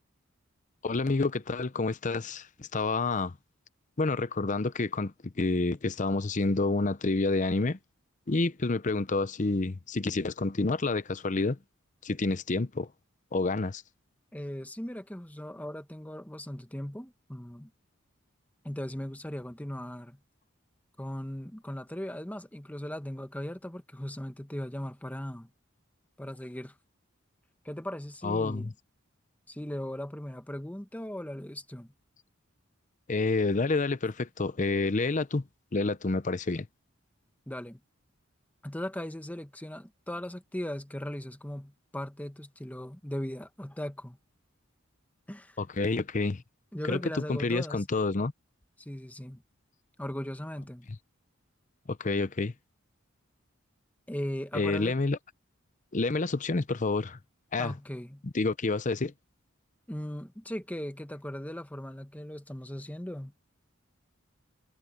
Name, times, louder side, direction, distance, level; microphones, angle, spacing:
voice 1, 0.8-3.3 4.0-7.8 8.3-11.6 12.0-12.9 13.3-13.8 28.2-28.7 33.1-35.4 35.7-36.7 45.6-46.4 46.9-47.0 47.3-48.3 51.9-52.5 54.5-55.2 55.9-57.2 57.5-57.7 58.2-59.1, left 3 dB, 40° left, 0.7 m, -28 dB
voice 2, 14.3-17.7 18.6-20.2 21.0-25.5 26.2-26.7 27.6-28.7 29.5-31.9 37.5-37.8 38.6-44.2 45.3-45.6 46.7-47.8 48.8-49.4 50.0-50.9 54.1-54.9 57.6-58.2 59.9-63.3, equal, 10° left, 1.1 m, -38 dB
head